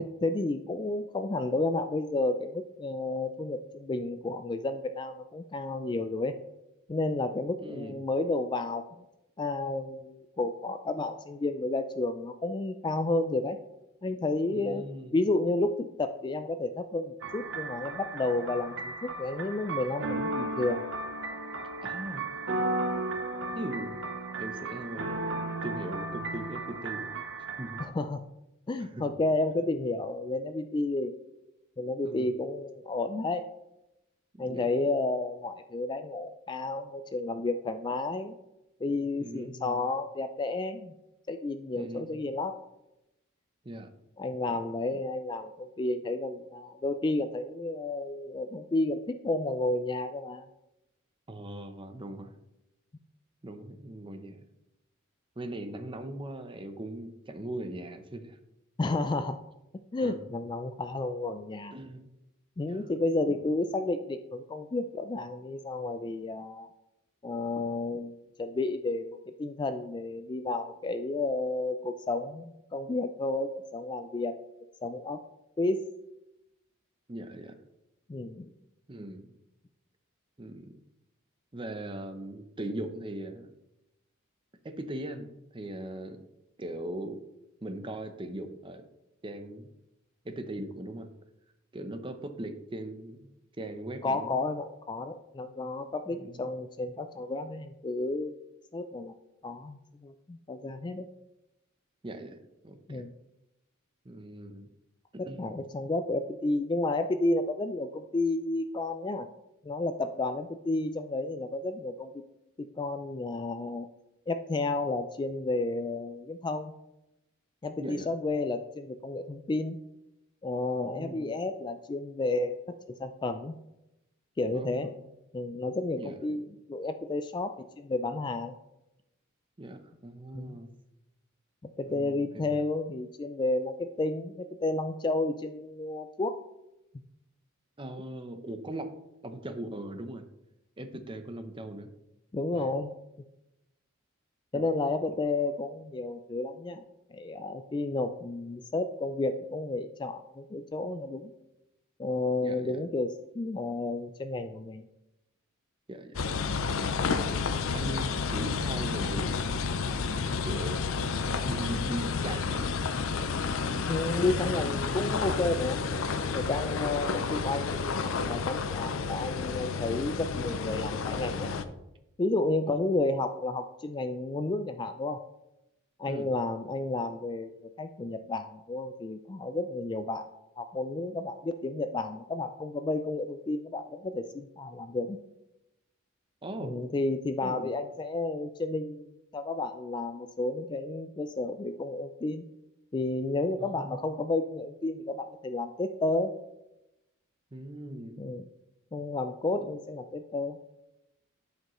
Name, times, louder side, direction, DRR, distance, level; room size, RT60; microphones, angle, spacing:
voice 1, 0.0-6.3 6.9-9.0 9.4-13.6 14.0-14.8 15.1-20.8 27.8-28.2 28.7-31.1 31.8-33.5 34.4-38.4 38.8-40.9 41.3-42.6 44.2-50.5 58.8-59.4 59.9-61.7 62.6-66.7 67.2-74.4 74.8-75.2 75.6-75.9 78.1-78.5 94.0-98.3 98.7-99.2 99.4-101.1 102.9-103.1 105.2-109.3 109.6-112.2 112.6-113.9 114.3-116.7 117.6-119.8 120.4-123.6 124.4-124.9 125.3-128.5 130.3-130.6 131.8-136.4 142.3-142.9 144.5-146.8 147.1-151.3 152.0-154.8 163.9-165.8 166.3-171.5 172.2-175.2 176.0-180.3 180.6-185.2 186.6-192.4 192.9-196.3 198.2-198.5 198.9-200.6, left 2 dB, 20° left, 9 dB, 0.3 m, -31 dB
voice 2, 7.6-8.0 14.5-15.2 21.8-22.2 23.5-24.0 24.4-25.2 25.6-27.2 27.6-27.8 28.8-29.0 32.0-32.3 34.3-34.6 39.2-39.8 41.7-42.2 43.6-43.9 51.3-52.3 53.4-54.4 55.4-58.4 60.0-60.2 61.7-62.1 62.6-62.8 63.3-63.4 77.1-77.5 78.9-79.3 80.4-80.8 81.5-83.5 84.6-86.3 86.6-87.2 87.6-88.8 89.2-89.7 90.2-91.1 91.7-93.3 93.6-94.4 96.1-96.4 102.0-102.4 102.6-103.0 104.0-104.7 105.1-105.5 117.8-118.1 120.7-121.3 124.5-124.9 126.0-126.4 129.6-130.7 131.9-132.6 137.8-138.9 139.2-140.2 140.8-141.9 142.5-142.6 144.5-144.6 145.0-145.1 152.4-152.8 155.9-156.2 157.7-159.3 160.4-160.9 161.4-162.9 164.4-164.6 176.1-176.3 186.4-186.8 187.4-187.7 193.6-194.0 197.5-198.2 199.6-199.7, right 1 dB, 25° right, 8 dB, 0.7 m, -39 dB
sound 1, 17.2-27.9, right 2 dB, 65° right, 0.9 m, -35 dB
sound 2, 156.1-171.6, left 5 dB, 70° left, 0.5 m, -31 dB
11.5 x 5.3 x 3.1 m, 0.90 s
head